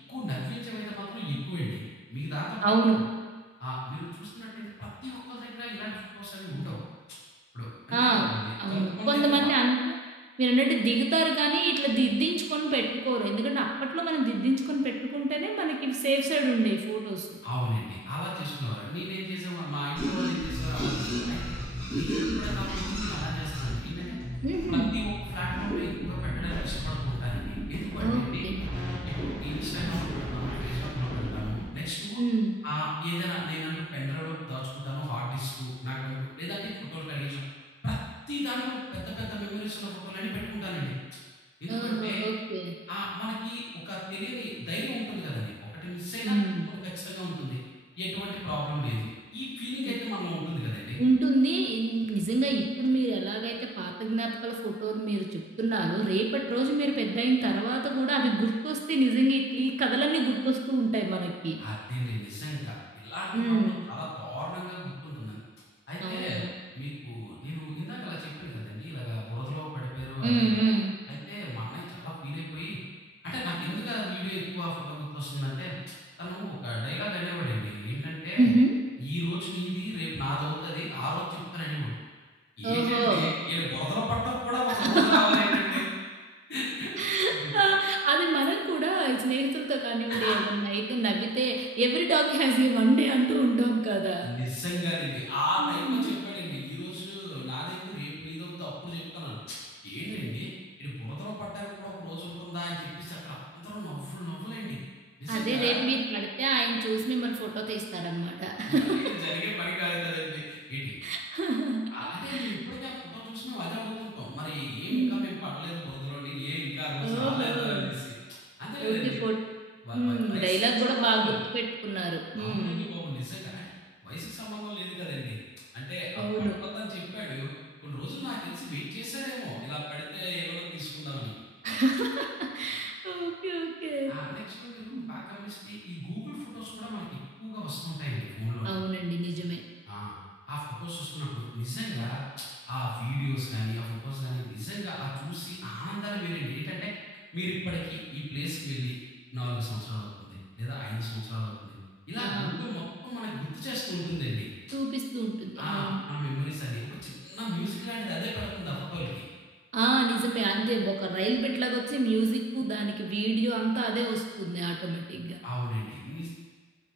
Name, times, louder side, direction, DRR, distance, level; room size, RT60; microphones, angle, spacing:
voice 1, 0.1-3.0 3.6-6.8 7.5-9.5 17.4-21.5 21.9-24.2 24.7-28.5 29.0-32.2 32.6-37.4 37.8-38.0 38.3-40.9 41.6-42.2 42.9-47.6 48.0-51.0 61.6-65.4 65.9-66.4 66.7-70.8 71.1-72.8 73.2-75.7 76.2-78.5 79.0-81.9 82.6-85.8 86.5-87.8 90.1-90.4 94.2-100.5 100.8-104.8 105.2-105.9 108.6-110.9 111.9-119.2 119.8-121.4 122.4-123.7 124.0-125.4 125.7-127.5 127.8-131.3 134.1-138.8 139.9-140.1 140.5-146.9 147.3-149.0 149.3-151.8 152.1-154.5 155.6-159.2 165.4-166.3, equal, 70° left, -6 dB, 1.1 m, -35 dB
voice 2, 2.6-3.0 7.9-8.3 8.6-9.9 10.4-17.4 24.4-24.9 28.0-28.7 32.2-32.6 41.7-42.8 46.2-46.7 49.9-50.0 51.0-61.6 63.3-63.8 66.0-66.5 70.2-71.0 78.4-78.8 82.6-83.3 84.8-85.4 87.0-94.3 95.6-96.1 100.1-100.3 105.3-109.3 111.0-112.5 114.9-115.3 117.0-117.9 118.8-119.4 119.9-122.9 126.2-126.6 131.6-134.1 134.9-135.1 138.6-139.6 152.2-152.7 154.7-156.0 159.7-165.4, right 2 dB, 40° right, 3 dB, 0.4 m, -27 dB
sound 1, 19.9-31.6, equal, 5° left, 1.0 m, -33 dB
4.3 x 3.2 x 2.9 m, 1.4 s
head